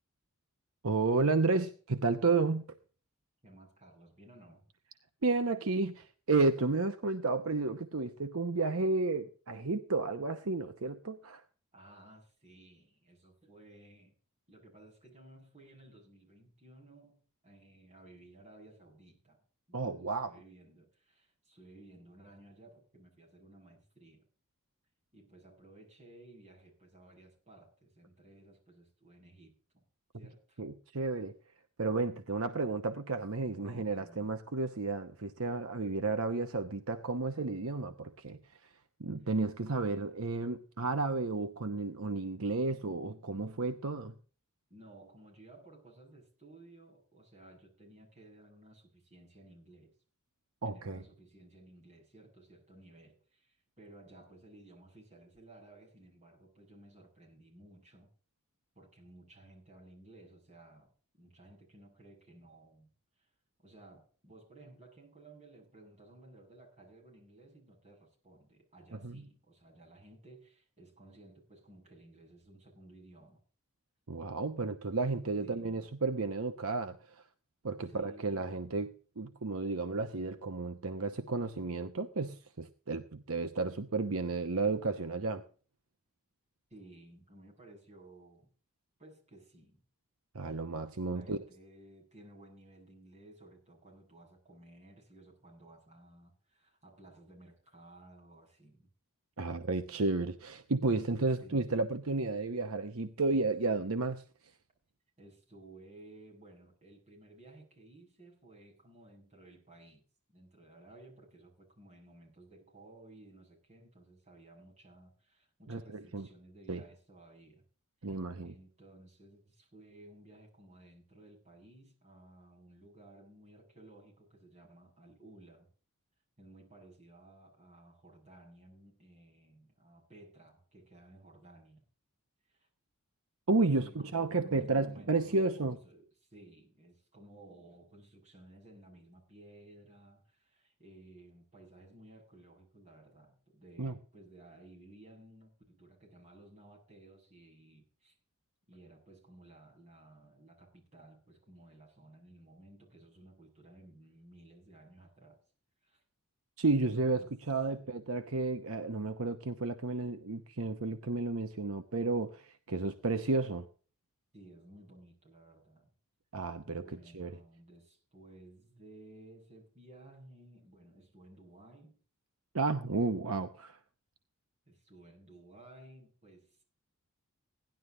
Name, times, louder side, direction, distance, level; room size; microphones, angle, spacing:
voice 1, 0.8-2.6 5.2-11.4 19.7-20.3 30.6-31.3 31.8-38.4 39.0-44.1 50.6-51.0 69.0-69.1 74.1-77.0 77.6-85.4 90.3-91.4 99.4-104.2 115.7-116.3 116.7-116.8 118.0-118.5 133.5-135.8 143.8-143.9 156.6-163.7 166.3-166.8 167.1-167.3 172.5-173.8, right 3 dB, 70° right, 0.9 m, -32 dB
voice 2, 3.4-4.6 11.7-14.1 14.5-19.4 19.7-24.3 25.1-29.8 30.1-30.6 33.6-34.3 44.7-50.0 50.6-58.1 58.7-62.9 63.2-63.3 63.6-73.4 75.4-75.9 77.9-78.6 86.7-88.5 89.0-89.8 91.1-98.9 101.4-101.7 105.2-117.6 118.0-125.7 126.4-131.8 132.5-132.7 133.8-148.1 148.7-155.4 155.8-156.0 157.0-157.4 157.8-157.9 164.3-165.9 166.6-172.0 174.7-176.6, right 1 dB, 30° right, 7.9 m, -57 dB
17.0 x 12.0 x 3.8 m
head